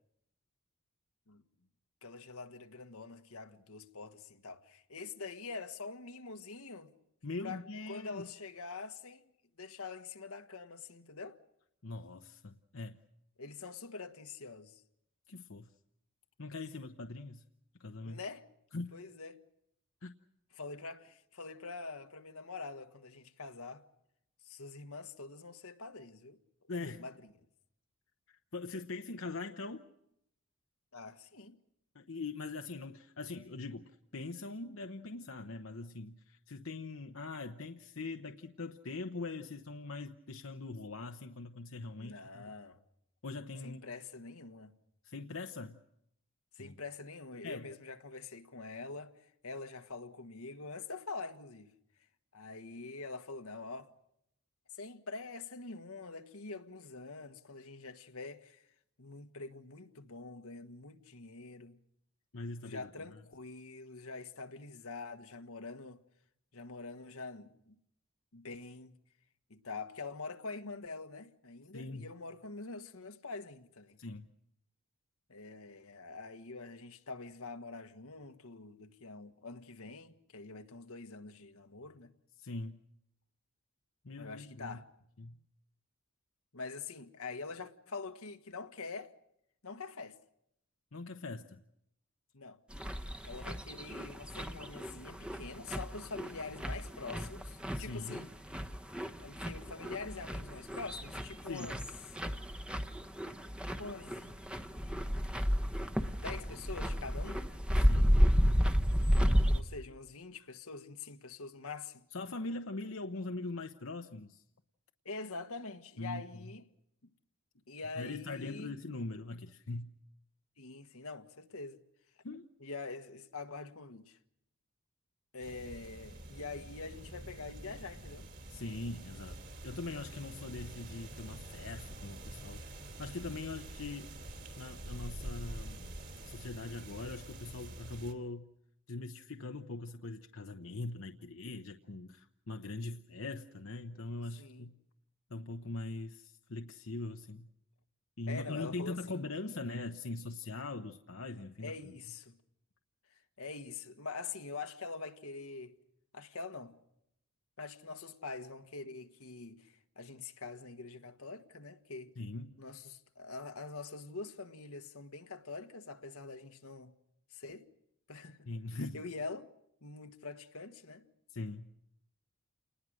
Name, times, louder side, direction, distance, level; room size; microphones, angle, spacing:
voice 1, 2.0-6.9 7.4-9.3 9.6-11.4 13.4-14.8 18.0-18.4 18.9-19.4 20.5-23.8 24.4-26.4 26.8-27.2 30.9-31.6 42.0-42.8 43.6-44.7 46.6-49.1 49.4-51.7 52.3-53.9 54.8-58.6 59.0-61.8 62.6-66.0 66.5-67.7 68.3-68.9 69.5-74.0 75.3-82.1 84.2-84.9 86.5-89.1 89.6-90.2 92.3-92.6 93.2-98.3 99.2-101.8 103.8-104.4 106.2-107.4 109.1-112.0 115.0-116.6 117.7-118.7 120.6-121.8 122.6-124.2 125.3-128.3 144.4-144.7 148.3-149.3 151.6-152.4 153.1-155.8 156.1-156.7 157.6-162.1 162.6-166.9 167.3-167.6 168.1-168.5 168.9-169.5 169.8-171.0, left 4 dB, 85° left, 1.6 m, -45 dB
voice 2, 7.2-8.3 11.8-13.0 15.3-15.7 16.4-17.4 17.8-18.2 18.7-18.9 20.0-20.1 26.7-27.1 28.3-29.8 31.9-42.5 43.2-43.8 45.0-45.8 46.6-46.7 47.4-47.7 62.3-62.9 71.7-72.1 74.0-74.3 82.4-82.8 84.0-84.8 85.2-85.4 90.9-91.6 97.7-98.2 101.5-101.7 107.8-108.2 112.1-114.4 116.0-116.2 118.0-120.0 122.2-122.5 128.5-129.4 129.6-134.1 134.6-135.9 136.2-138.5 138.9-144.7 145.3-147.5 148.2-151.7 162.2-162.5 168.5-169.0 171.3-171.7, left 3 dB, 70° left, 0.9 m, -42 dB
sound 1, 92.7-109.6, equal, 5° right, 1.0 m, -32 dB
sound 2, 125.4-138.1, right 1 dB, 45° right, 3.2 m, -47 dB
29.5 x 20.0 x 6.5 m
head